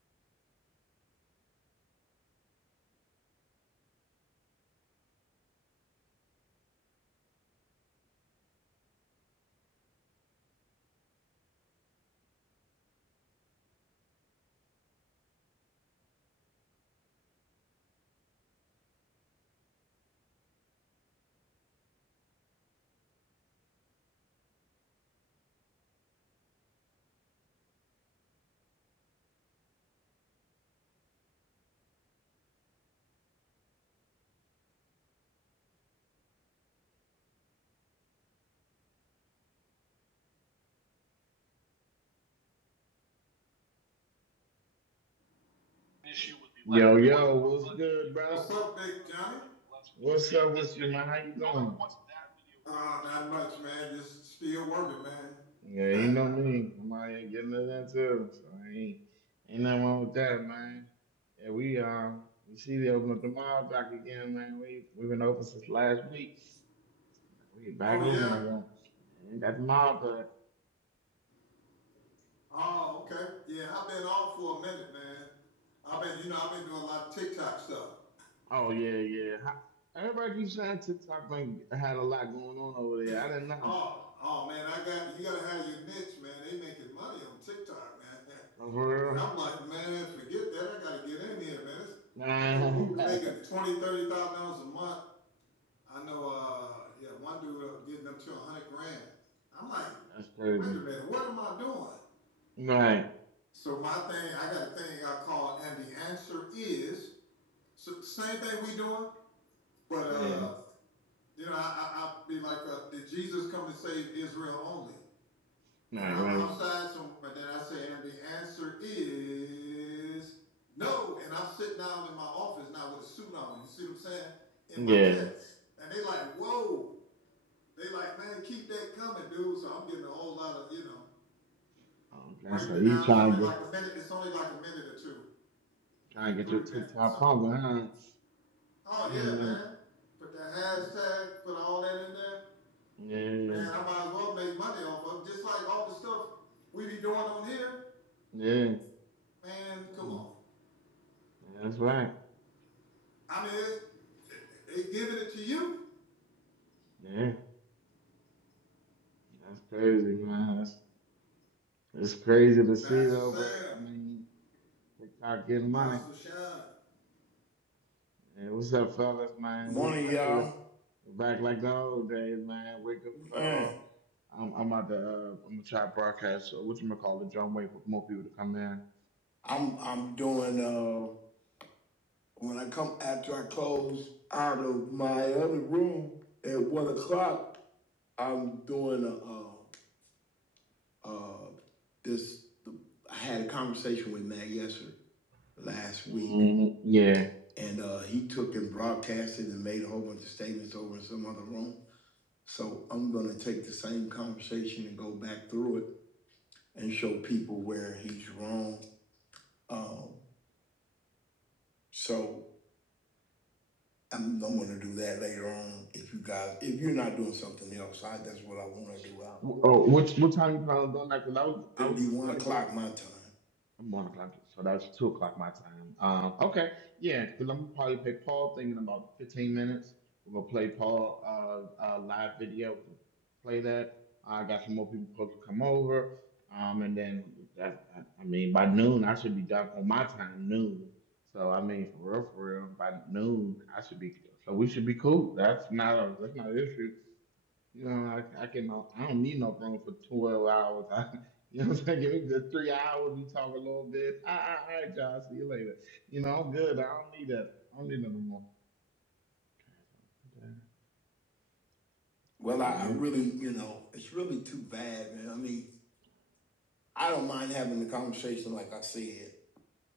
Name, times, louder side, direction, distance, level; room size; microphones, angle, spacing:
voice 1, 46.0-48.5 49.7-52.3 55.6-59.0 59.5-60.9 61.4-62.2 62.5-66.3 67.5-68.6 69.2-70.3 78.5-79.6 79.9-83.7 88.6-89.2 92.2-93.2 100.4-100.8 102.6-103.1 110.1-110.5 115.9-116.6 124.8-125.3 132.1-133.6 136.1-137.9 139.1-139.6 143.0-143.7 148.3-148.8 150.0-150.2 151.4-152.1 157.0-157.4 159.4-160.7 161.9-164.2 165.0-166.0 168.4-170.5 171.1-173.7 174.3-178.8 196.1-197.3 219.4-222.0 222.2-222.5 223.8-224.3 224.6-229.8 230.3-232.8 233.4-233.9 234.3-236.1 236.5-240.9 241.3-244.1 244.5-246.9 247.7-251.2 251.5-257.5 257.7-258.4 260.4-260.6 262.6-263.0, right 3 dB, 60° right, 0.5 m, -30 dB
voice 2, 48.3-49.4 52.6-55.4 55.9-56.1 67.8-68.4 72.5-75.3 75.8-77.9 83.0-88.4 89.1-91.9 92.3-95.0 95.9-99.1 99.5-100.0 100.6-102.0 103.5-107.1 107.8-109.1 109.9-110.5 111.4-115.0 115.9-120.3 120.7-124.3 124.7-125.2 125.8-126.9 127.8-131.0 132.5-135.2 136.4-137.2 138.8-139.7 140.2-142.4 143.5-146.3 146.7-147.8 149.4-150.3 153.3-155.7 162.8-163.0 163.3-163.8 165.7-166.7, left 2 dB, 65° left, 2.7 m, -37 dB
voice 3, 169.6-170.5 173.1-173.7 179.4-181.1 182.4-186.1 186.4-187.4 188.2-189.6 191.0-191.5 192.0-192.3 192.6-194.9 195.6-196.3 197.6-201.8 202.5-205.8 206.7-208.8 209.7-210.2 211.9-212.4 214.1-219.4 221.8-223.3 262.4-265.6 266.9-269.3, equal, 10° left, 1.5 m, -35 dB
11.5 x 6.5 x 4.2 m
head